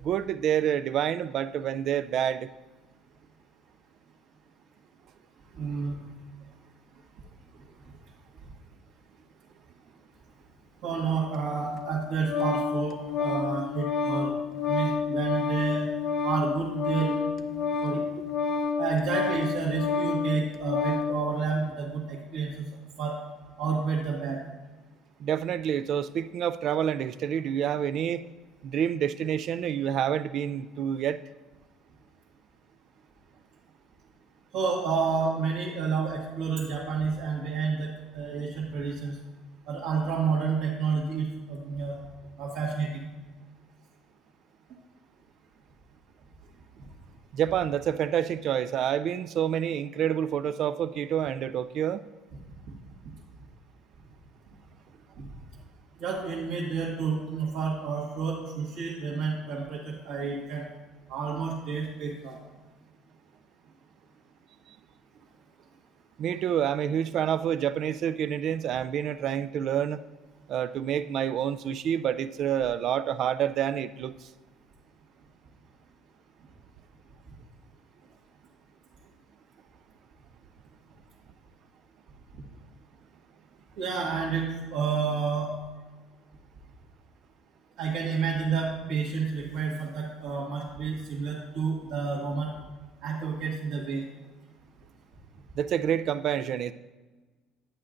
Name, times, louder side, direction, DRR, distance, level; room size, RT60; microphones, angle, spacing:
voice 1, 0.0-2.5 25.2-28.2 28.6-31.2 47.3-52.0 66.2-70.0 70.5-74.3 95.5-96.7, right 9 dB, 45° right, 15 dB, 0.3 m, -28 dB
voice 2, 5.5-5.9 10.8-14.3 14.7-15.9 16.2-17.1 17.8-18.0 18.8-22.6 23.0-23.2 23.6-24.4 34.5-39.1 39.7-42.0 42.4-43.0 55.2-55.3 56.0-60.7 61.1-62.4 83.8-85.5 87.8-92.5 93.0-94.0, right 5 dB, 70° right, -4 dB, 1.6 m, -30 dB
Organ, 11.7-21.2, left 5 dB, 30° left, 0.5 m, -29 dB
11.0 x 9.5 x 2.5 m, 1.2 s
cardioid pair, 160°, 0 cm